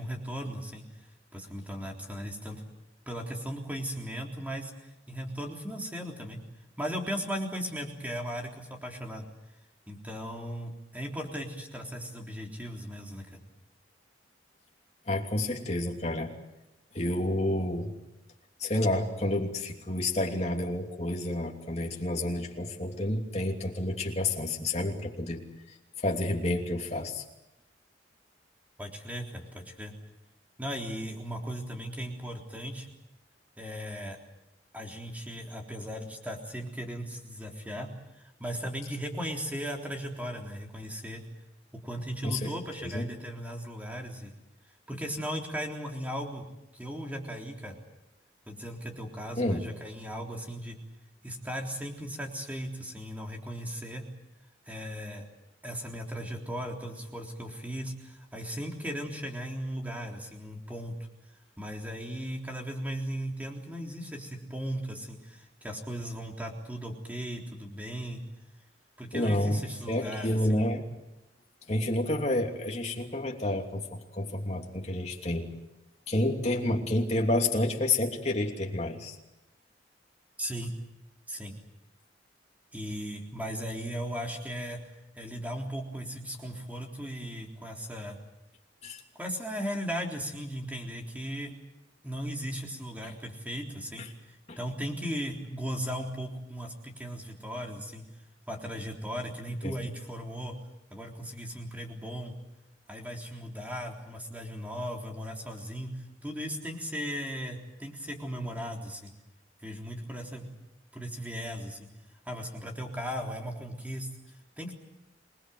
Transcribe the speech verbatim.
um retorno, assim, depois que eu me tornar psicanalista, tanto pela questão do conhecimento, mas em retorno financeiro também. Mas eu penso mais em conhecimento, porque é uma área que eu sou apaixonado. Então, é importante traçar esses objetivos mesmo, né, cara? Ah, com certeza, cara. Eu, sei lá, quando eu fico estagnado em alguma coisa, quando eu entro na zona de conforto, eu não tenho tanta motivação, assim, sabe? Para poder fazer bem o que eu faço. Pode crer, cara, pode crer. Não, e uma coisa também que é importante é a gente, apesar de estar sempre querendo se desafiar, mas também de reconhecer a trajetória, né? Reconhecer o quanto a gente Com lutou para chegar em certeza. determinados lugares. E... Porque senão a gente cai num- em algo que eu já caí, cara. Tô dizendo que é teu caso, mas já Hum, caí em algo assim de estar sempre insatisfeito, assim, e não reconhecer é, essa minha trajetória, todo o esforço que eu fiz, aí sempre querendo chegar em um lugar, assim, um ponto. Mas aí cada vez mais eu entendo que não existe esse ponto, assim, que as coisas vão estar tudo ok, tudo bem, porque não existe esse não, é lugar, aquilo, assim. né? A gente nunca vai, a gente nunca vai estar confor- conformado com o que a gente tem. Quem ter, ma- quem ter bastante vai sempre querer ter mais. Sim, sim. E, mas aí eu acho que é, é lidar um pouco com esse desconforto e com essa, com essa realidade, assim, de entender que não existe esse lugar perfeito, assim. Então tem que gozar um pouco com as pequenas vitórias, assim, com a trajetória, que nem tu aí te formou, agora conseguisse um emprego bom, aí vai te mudar para uma cidade nova, vai morar sozinho. Tudo isso tem que ser, tem que ser comemorado, assim. Vejo muito por essa, por esse viés, assim. Ah, mas comprar teu carro é uma conquista. Tem que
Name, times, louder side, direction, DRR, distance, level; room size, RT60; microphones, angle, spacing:
voice 1, 0.0-2.6 3.1-6.4 6.8-9.2 9.9-13.4 28.8-29.9 30.6-32.9 33.6-34.2 34.7-41.2 41.7-44.3 44.9-46.5 46.7-47.8 48.5-50.8 51.2-54.1 54.6-55.3 55.6-60.9 61.6-68.2 69.0-70.6 80.4-80.7 81.3-81.6 82.7-84.8 85.2-88.2 89.2-91.5 92.0-98.0 98.5-100.5 100.9-102.3 102.9-109.1 109.6-110.5 110.9-111.9 112.3-114.1 114.6-114.7, equal, 10° right, 1 dB, 3.7 m, -37 dB
voice 2, 15.1-16.3 16.9-17.9 18.6-25.4 25.7-27.2 42.2-42.5 42.8-43.1 49.4-49.6 69.1-69.6 69.9-70.8 71.7-75.5 76.1-79.2 88.8-89.0 94.0-94.1 94.5-94.6 99.6-99.7, left 1 dB, 35° left, 1 dB, 2.9 m, -29 dB
27.0 x 20.5 x 7.9 m, 0.92 s
head